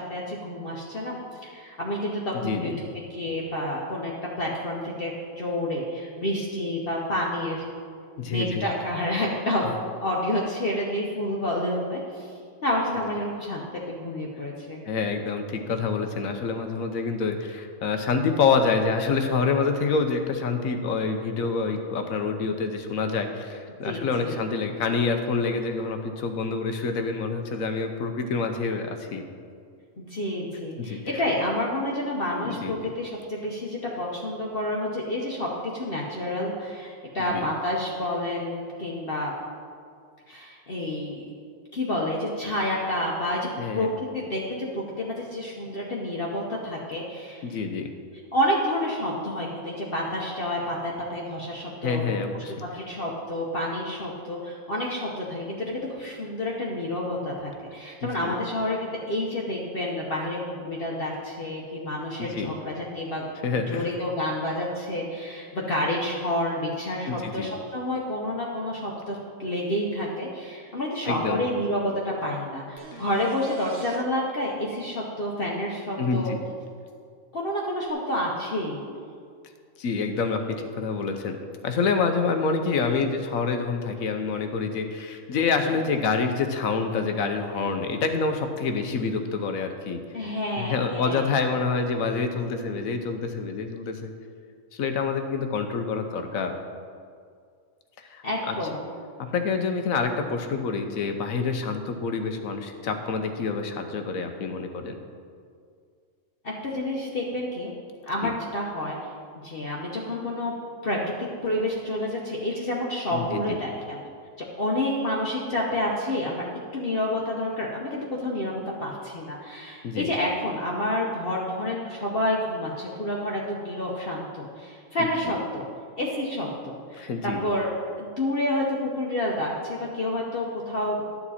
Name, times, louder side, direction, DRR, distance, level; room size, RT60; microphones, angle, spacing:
voice 1, 0.0-7.7 8.2-9.7 10.0-12.3 12.6-14.8 23.8-24.4 30.0-39.3 40.3-41.3 41.7-43.5 43.7-47.5 48.3-63.2 63.7-76.3 77.3-78.8 85.4-85.7 90.1-91.3 98.2-98.9 106.4-107.7 108.1-109.1 109.4-110.5 110.8-114.0 114.4-116.4 116.7-125.6 126.0-131.0, left 1 dB, 45° left, -3 dB, 1.1 m, -29 dB
voice 2, 2.3-2.8 8.2-8.6 9.6-9.7 14.9-29.2 30.8-31.2 32.4-32.9 37.3-37.4 43.6-43.9 47.4-47.9 51.8-52.5 58.0-58.3 62.2-62.5 63.4-63.9 67.1-67.5 71.1-71.4 72.9-73.0 76.0-76.4 79.8-81.4 81.6-90.0 90.6-94.1 94.7-96.6 98.0-98.5 99.2-105.0 108.2-108.3 113.1-113.6 119.8-120.1 125.0-125.1 126.9-127.4, left 4 dB, 85° left, 6 dB, 1.2 m, -27 dB
sound 1, 72.8-74.0 77.9-78.0, right 5 dB, 60° right, 0.8 m, -44 dB
12.0 x 7.2 x 4.2 m, 2.2 s
omnidirectional pair, 1.4 m